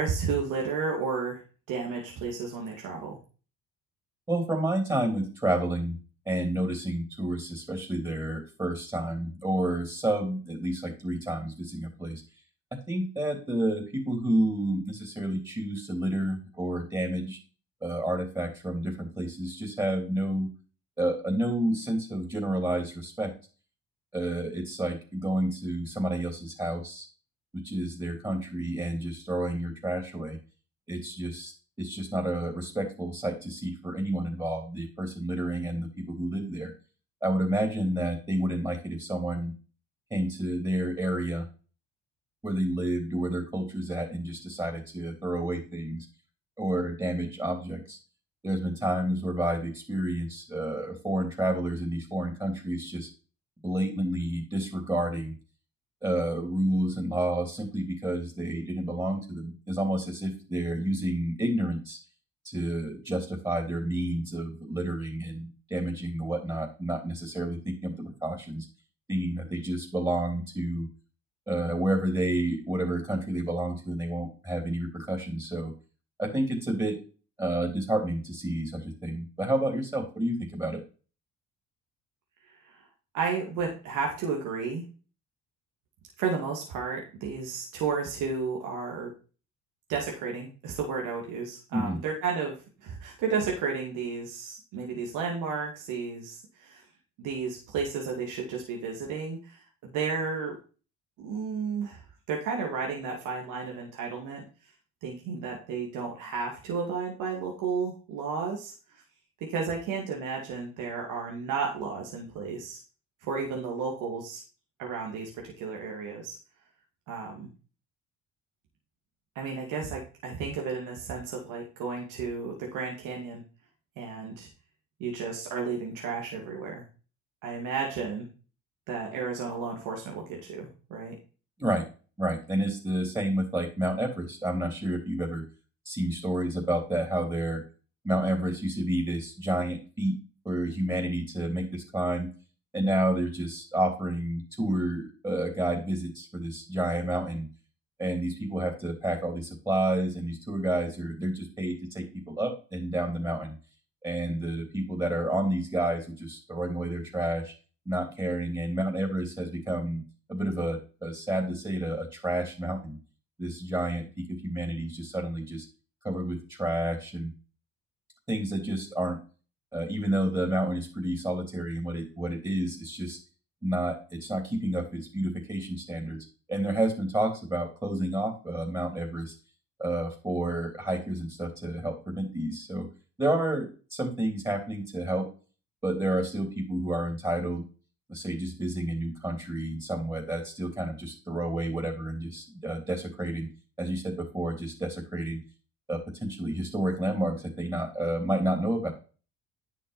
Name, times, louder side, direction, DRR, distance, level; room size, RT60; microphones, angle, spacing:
voice 1, 0.0-1.4 1.7-3.2 82.6-82.8 83.1-84.8 86.2-89.1 89.9-96.8 97.2-100.6 101.2-102.0 102.3-104.4 105.0-108.7 109.4-112.8 113.2-114.4 114.8-116.4 117.1-117.5 119.3-123.4 124.0-124.5 125.0-126.8 127.4-128.3 128.9-131.1, right 5 dB, 80° right, 0 dB, 2.5 m, -32 dB
voice 2, 4.3-5.9 6.2-12.2 12.9-17.4 17.8-20.5 21.0-23.3 24.1-27.1 27.5-30.4 30.9-31.5 31.8-36.7 37.2-39.5 40.1-41.4 42.4-46.0 46.6-48.0 48.4-53.1 53.6-55.3 56.0-62.0 62.4-68.7 69.1-70.9 71.5-75.7 76.2-77.0 77.4-80.8 91.7-92.0 131.6-131.8 132.2-135.4 135.8-137.6 138.0-140.2 140.4-142.3 142.7-147.5 148.0-153.5 154.0-157.5 157.8-160.0 160.3-163.0 163.4-164.0 164.4-165.6 166.0-167.3 168.3-169.2 169.7-173.2 173.6-176.2 176.5-179.3 179.8-182.9 183.2-185.3 185.8-187.6 188.1-193.5 193.8-195.4 195.9-198.9, right 1 dB, 15° right, 2 dB, 3.4 m, -30 dB
10.0 x 6.5 x 4.3 m, 0.35 s
supercardioid pair, 80°, 31 cm